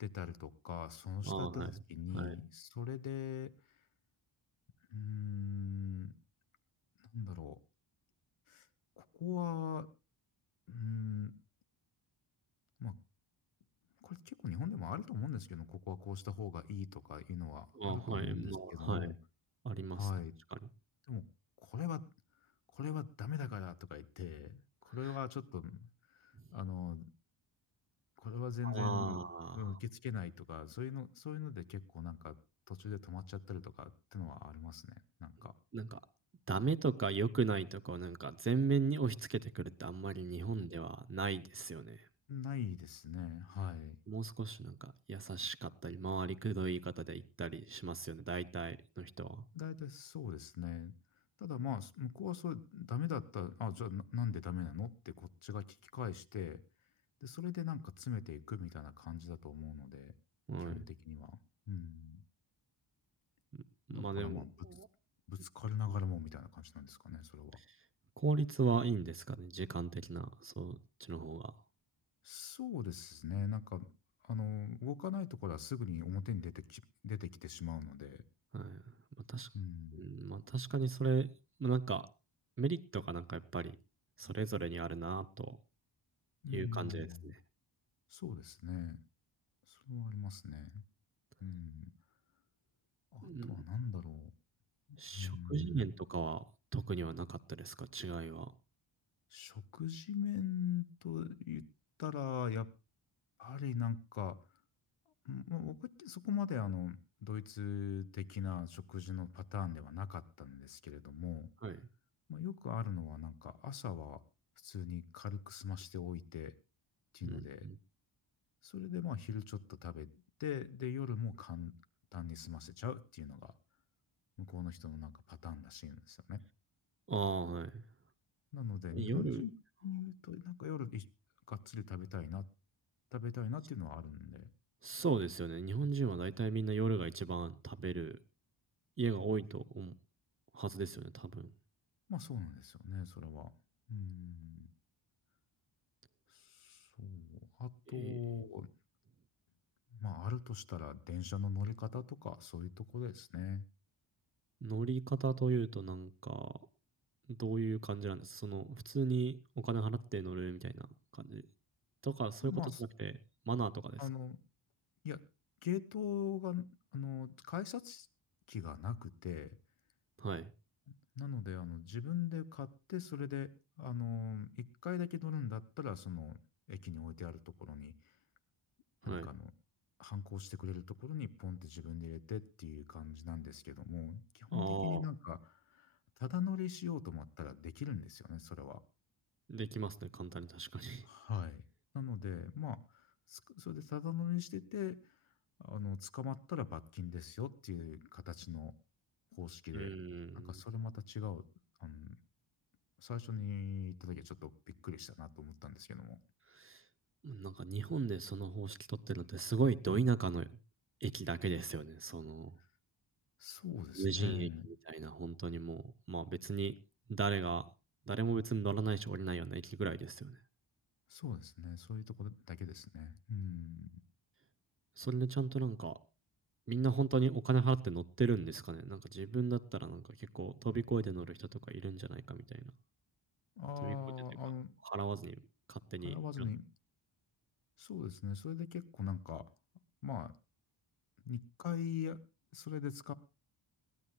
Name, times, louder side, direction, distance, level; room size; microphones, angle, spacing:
voice 1, 0.0-3.5 4.9-6.1 7.0-7.6 8.5-8.7 9.0-9.9 10.7-11.3 12.8-12.9 14.0-19.1 19.9-20.3 21.1-21.2 21.6-22.0 22.7-25.9 26.2-27.1 28.2-29.2 29.5-32.4 32.7-35.0 35.2-35.5 40.6-40.7 42.3-44.0 49.5-50.9 51.4-56.6 57.2-60.1 60.6-61.4 61.7-62.2 63.9-64.5 65.3-67.6 72.2-73.9 74.2-78.2 79.5-80.0 86.4-87.3 88.1-89.0 89.7-90.8 91.4-91.9 93.1-94.3 94.9-95.9 99.3-101.6 102.0-102.7 103.4-104.4 105.2-111.5 112.3-114.2 114.6-116.5 117.1-117.7 118.6-121.7 122.1-123.5 124.4-126.4 128.5-129.5 129.8-131.0 131.5-132.4 133.1-134.5 142.1-143.5 143.9-144.7 146.3-148.7 149.9-153.6 162.4-162.8 164.0-164.4 165.0-165.2 165.6-166.7 166.9-168.1 168.5-169.6 170.9-173.5 173.8-176.4 176.7-177.9 179.0-179.5 180.0-185.9 186.2-188.8 191.0-191.6 191.9-192.8 193.3-195.0 195.6-198.7 199.3-199.9 200.3-201.4 201.8-202.2 203.0-206.2 213.4-214.7 221.1-224.0 233.6-234.7 236.0-236.7 237.8-239.4 240.0-240.3 241.2-242.2 242.5-243.1, left 9 dB, 70° left, 1.2 m, -41 dB
voice 2, 1.2-1.8 2.1-2.3 17.7-19.1 19.6-20.1 20.5-20.6 25.0-25.2 26.4-26.5 28.6-29.7 35.7-36.0 36.5-42.1 44.1-49.4 60.5-60.9 63.9-64.9 67.7-67.8 68.2-71.5 78.5-78.9 79.3-79.5 79.9-81.3 81.6-82.0 82.6-83.8 84.2-85.6 86.5-87.3 93.2-93.5 95.0-96.4 96.7-98.5 111.6-111.8 117.2-117.8 127.1-127.8 128.9-129.4 134.8-138.2 139.0-139.9 140.5-141.5 147.9-148.2 154.6-156.5 157.3-160.9 161.1-161.4 162.0-162.5 163.0-163.1 163.5-164.0 170.2-170.5 179.0-179.3 184.5-185.0 189.5-191.1 199.7-200.6 206.5-206.8 207.2-210.5 211.0-212.6 214.0-216.7 217.1-217.7 218.1-220.4 225.0-226.0 226.7-232.7 233.8-234.0 234.8-235.4 235.7-236.5, right 5 dB, 25° right, 0.7 m, -37 dB
22.0 x 16.0 x 2.3 m
wide cardioid pair, 135°, 50 cm